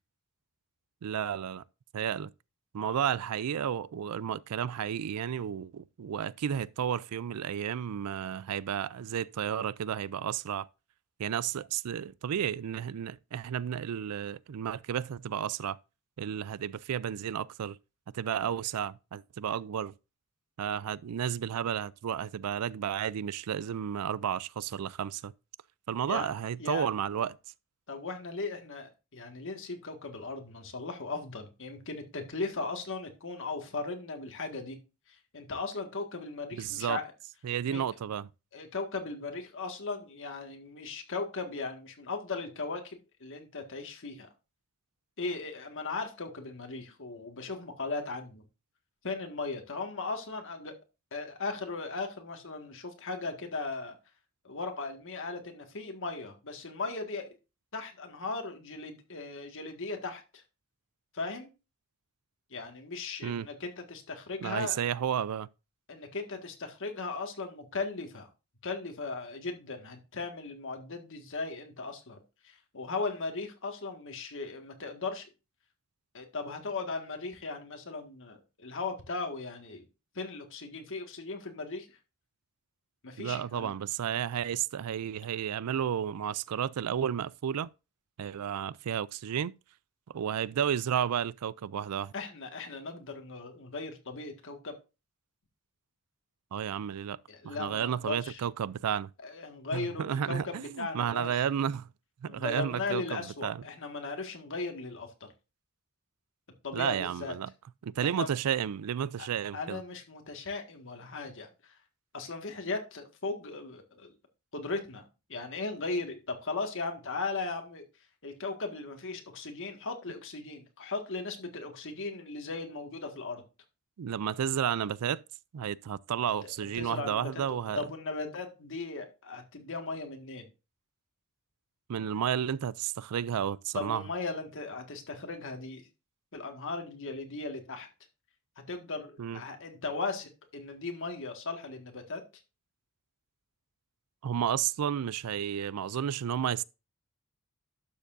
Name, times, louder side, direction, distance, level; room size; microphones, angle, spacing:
voice 1, 1.0-1.6 1.9-2.3 2.7-10.7 11.2-15.8 16.2-17.8 18.1-19.9 20.6-25.3 25.9-27.4 36.5-37.0 37.4-38.3 63.2-63.5 64.4-65.5 83.2-87.7 88.2-89.5 90.1-92.1 96.5-97.2 97.4-99.1 99.7-101.9 102.2-103.6 106.7-107.5 107.8-109.8 124.0-125.2 125.5-127.9 131.9-134.0 139.2-139.4 144.2-146.6, right 9 dB, 90° right, 0.4 m, -32 dB
voice 2, 27.9-34.8 35.1-37.0 37.6-37.8 38.5-44.3 45.2-48.4 49.0-50.7 51.1-53.9 54.4-57.3 57.7-60.4 61.1-61.5 62.5-64.8 65.9-68.3 68.6-72.2 72.4-75.3 76.1-79.8 80.1-81.9 83.0-83.7 92.1-94.8 97.3-98.4 99.2-101.4 102.3-105.3 106.6-107.4 108.0-108.3 109.2-109.3 109.5-111.5 112.1-114.2 114.5-117.8 118.2-123.4 126.4-126.5 126.7-130.5 133.7-135.9 136.3-137.9 138.7-142.2, left 3 dB, 60° left, 1.8 m, -37 dB
12.0 x 6.8 x 2.6 m
head